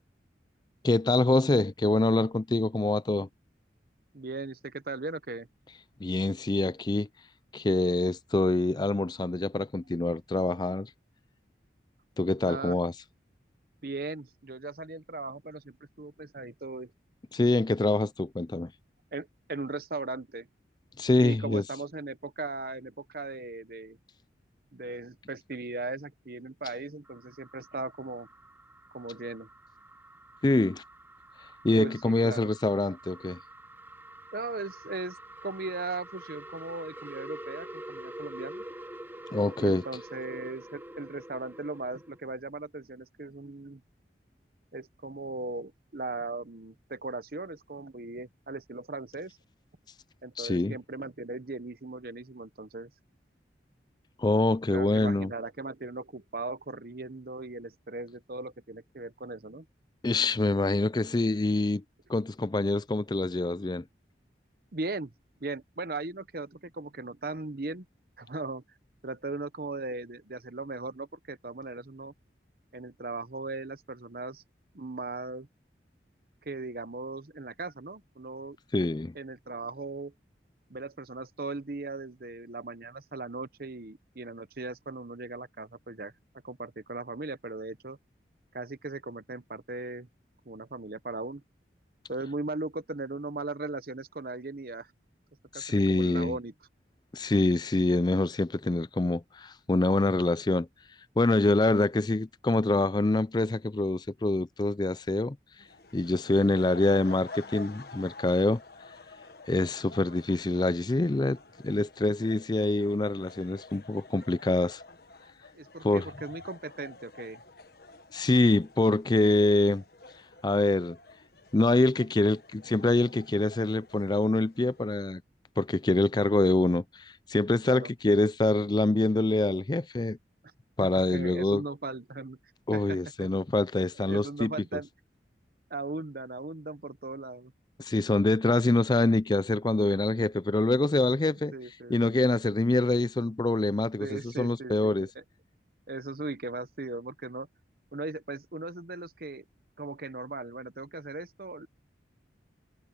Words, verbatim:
¿Qué tal, José? Qué bueno hablar contigo. ¿Cómo va todo? Bien, ¿y usted qué tal? ¿Bien o qué? Bien, sí, aquí que estoy almorzando ya para continuar trabajar. ¿Tú qué tal? Ah, ¿Cómo vas? bien, yo ya salí del trabajo, pero siempre estuvo pesadito hoy. Sí, ¿en qué trabajas tú? Cuéntame. En, en un restaurante. Y Sí, como es. estamos en época, en época de, de, de festividades aquí en el país, entonces siempre he estado como, como lleno. Sí. ¿Y de Uy, qué sí, comida es el claro. restaurante? ¿O qué? No, es, es comida fusión como de comida europea con comida colombiana. Ok. Entonces, el, el restaurante lo más, lo que más llama la atención es que es un, es como la mm, decoración, es como muy al estilo francés, entonces Sí. siempre mantiene llenísimo, llenísimo, entonces Oh, qué ya se bueno. imaginará que mantienen ocupado corriendo y el estrés de todo lo que tiene que ver con eso, ¿no? Ish, me imagino que sí. ¿Y con tus compañeros cómo te las llevas? Bien. Bien, bien, bueno, hay uno que otro que como que no tan bien, pero trata de uno como de, de, de hacerlo mejor, ¿no? Porque de todas maneras uno en el trabajo ve las personas más que digamos en la casa, ¿no? Uno Sí. en el trabajo ve las personas todo el día, desde la mañana hasta la noche, y, y en la noche ya es cuando uno llega a la casa, pues ya a compartir con la familia, pero de hecho casi que se convierte en parte como una familia para uno. Entonces es muy maluco tener uno malas relaciones con alguien y ya, pues toca hacerle como el lado Sí. bonito. Sí, sí, es mejor siempre tener como una buena relación. Bueno, yo la verdad que sí, como trabajo en una empresa que produce productos de aseo y yo estoy en el área de marketing, mercadeo, es súper difícil. Allí sí, la- el estrés y sí hay unas relaciones un poco complicadas. ¿Es porque, Por, porque es muy competente, ok? sí, porque, a ver, no hay el que quiere, el- siempre hay el que quiere hacerle poner a uno el pie para, porque quiere el cargo de uno. Siempre está el que quiere estar lambiéndole al jefe para de Esos luego, no faltan, uy, ese no falta, están los esos no faltan, típicos. abundan, abundan por todo lado. Si son detrás y no saben ni qué hacer cuando ven al jefe, pero luego se va el jefe Sí, sí, y no quieren hacer ni mierda y son problemáticos, sí, esos son sí, los sí, sí. peores. Eh, Eso sí, qué fastidio, porque no, uno dice, pues uno es de los que, como que normal, bueno, tengo que hacer esto,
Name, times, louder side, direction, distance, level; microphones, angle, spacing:
voice 1, 0.8-3.3 6.0-7.1 7.5-10.9 12.2-12.9 17.3-18.7 21.0-21.6 30.4-30.8 31.6-33.4 39.3-39.8 50.4-50.7 54.2-55.3 60.0-61.8 62.1-63.8 78.7-79.1 95.5-96.4 97.1-100.7 101.2-105.4 105.9-108.6 109.5-111.4 111.6-114.8 115.8-116.1 118.1-119.8 120.4-121.0 121.5-125.2 125.6-130.2 130.8-131.6 132.7-134.5 137.8-141.5 141.9-145.1, left 2 dB, 25° left, 0.4 m, -25 dB
voice 2, 4.1-5.5 12.5-12.8 13.8-16.9 19.1-20.5 21.2-24.0 24.7-28.3 28.9-29.5 31.7-32.5 34.3-38.6 39.6-43.8 44.7-49.4 50.2-52.9 54.7-59.6 64.7-65.1 65.4-67.9 68.2-68.6 69.0-72.1 72.7-74.4 74.7-75.5 76.5-78.6 79.1-80.1 80.7-86.1 86.4-88.0 88.5-90.1 90.4-91.4 92.1-94.9 95.5-96.5 106.3-106.5 115.5-117.4 127.6-127.9 131.1-132.4 132.7-133.3 134.1-134.9 135.7-137.5 141.5-142.1 144.0-145.2 145.9-147.5 147.9-149.4 149.8-151.7, right 3 dB, 55° right, 1.0 m, -38 dB
sound 1, 27.0-42.2, right 1 dB, 10° right, 3.0 m, -46 dB
sound 2, 105.6-125.0, left 3 dB, 55° left, 1.4 m, -49 dB
head